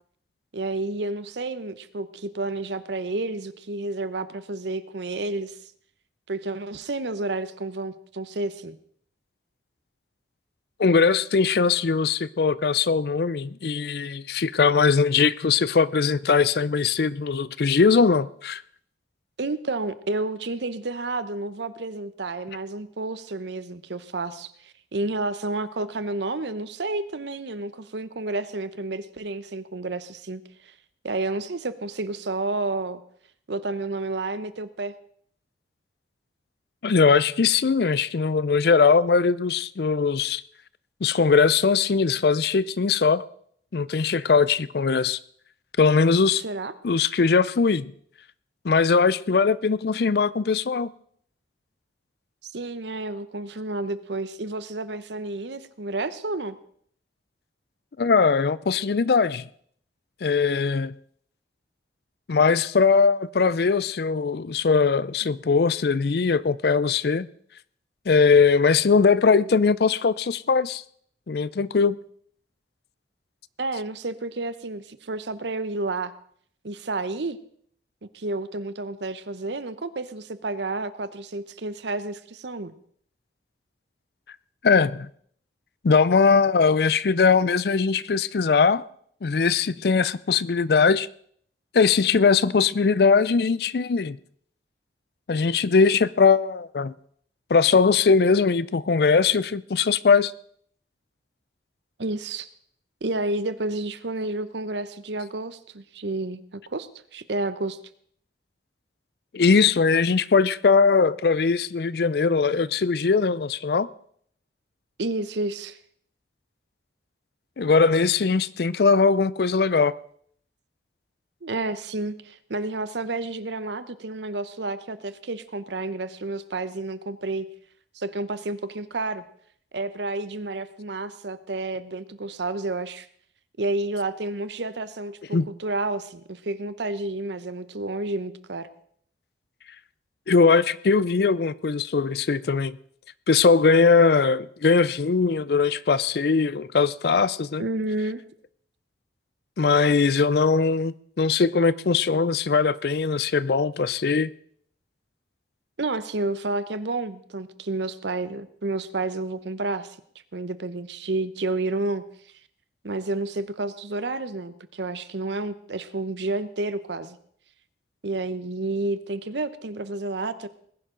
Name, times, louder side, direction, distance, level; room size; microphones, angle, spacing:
voice 1, 0.5-5.6 6.3-8.8 19.4-30.7 31.0-33.0 33.5-34.9 46.4-46.7 52.4-56.6 73.6-76.1 76.6-77.4 78.1-82.7 102.0-102.5 103.0-107.8 115.0-115.8 121.4-127.5 127.9-129.2 129.7-133.1 133.6-138.7 147.6-148.2 155.8-160.0 160.3-162.0 162.8-167.2 168.0-170.5, right 2 dB, 75° right, 0.9 m, -30 dB
voice 2, 10.8-18.6 36.8-40.4 41.0-43.2 43.7-45.2 45.8-46.4 46.8-47.9 48.6-50.9 58.0-59.4 60.2-60.9 62.3-67.3 68.1-70.8 71.3-72.0 84.6-85.1 85.8-88.8 89.2-91.1 91.7-94.2 95.3-96.9 97.5-100.3 109.3-113.9 117.6-119.9 135.3-135.5 140.3-142.8 143.3-147.7 149.6-154.3, left 5 dB, 60° left, 0.4 m, -20 dB
20.0 x 11.0 x 3.8 m
head